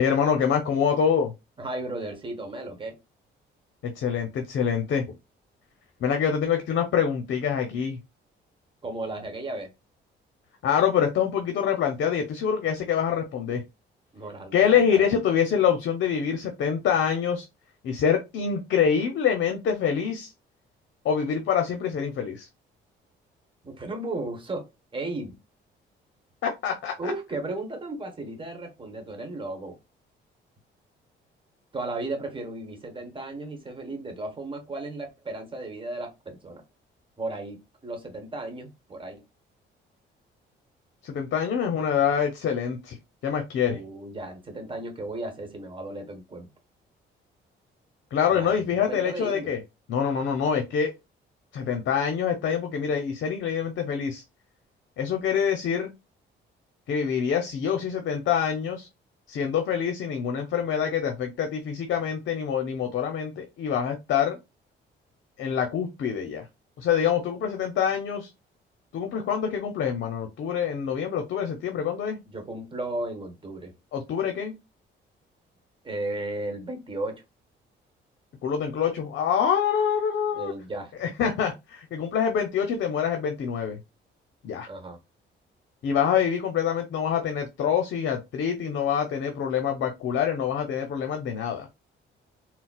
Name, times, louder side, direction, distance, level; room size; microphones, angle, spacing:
voice 1, 0.0-1.3 3.8-5.1 6.0-8.0 10.6-13.6 14.5-17.5 17.8-20.3 21.0-22.5 26.4-27.1 41.0-43.0 43.2-43.8 48.1-49.6 49.9-50.9 51.5-54.2 55.0-55.9 56.9-58.9 59.3-64.4 65.4-66.5 66.8-68.3 68.9-72.2 73.9-74.5 78.4-80.5 81.0-83.8 84.4-84.7 85.8-91.7, left 7 dB, 65° left, 0.6 m, -25 dB
voice 2, 1.6-3.0 8.8-9.7 14.1-15.1 23.6-25.3 27.0-29.8 31.7-36.6 37.2-39.2 43.7-46.5 48.3-49.5 72.3-73.7 75.8-77.2 80.3-80.9 84.7-85.0, right 2 dB, 25° right, 1.1 m, -35 dB
3.9 x 2.0 x 2.3 m
cardioid pair, 90°, 20 cm